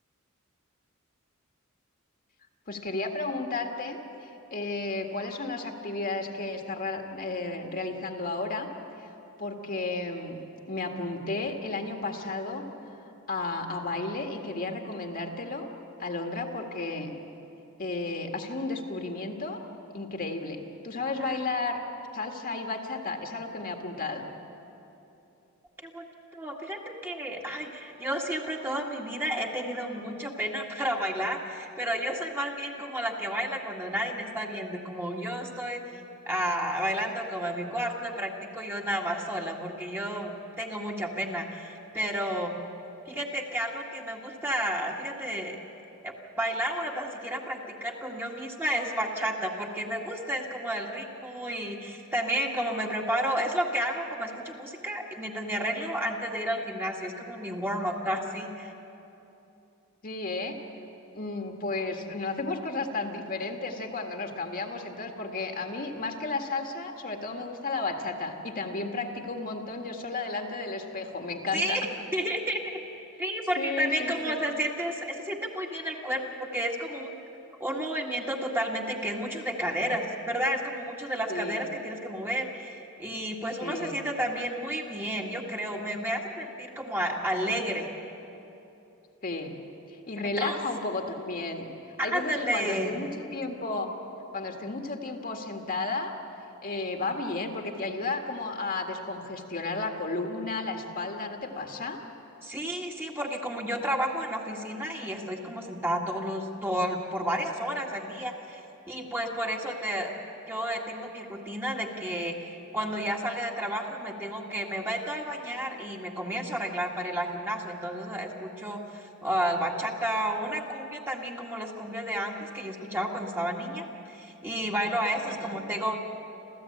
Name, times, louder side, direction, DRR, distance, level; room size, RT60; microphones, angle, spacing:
voice 1, 2.7-8.7 9.0-9.1 9.4-10.4 10.7-12.6 13.3-15.7 16.0-17.1 17.8-19.6 19.9-21.8 22.1-24.3 60.0-60.6 61.1-71.8 73.6-74.4 81.3-81.7 83.6-84.0 89.2-89.6 89.9-93.9 94.3-96.1 96.6-102.0 125.3-125.6, left 3 dB, 45° left, 3 dB, 1.8 m, -33 dB
voice 2, 26.3-35.8 36.3-42.6 43.1-45.6 46.0-58.7 71.5-71.8 72.1-72.8 73.2-77.2 77.6-87.9 90.4-90.6 92.0-93.0 102.4-108.6 108.9-110.1 110.5-126.0, equal, 10° right, -1 dB, 1.9 m, -31 dB
28.0 x 15.0 x 8.7 m, 2.9 s
head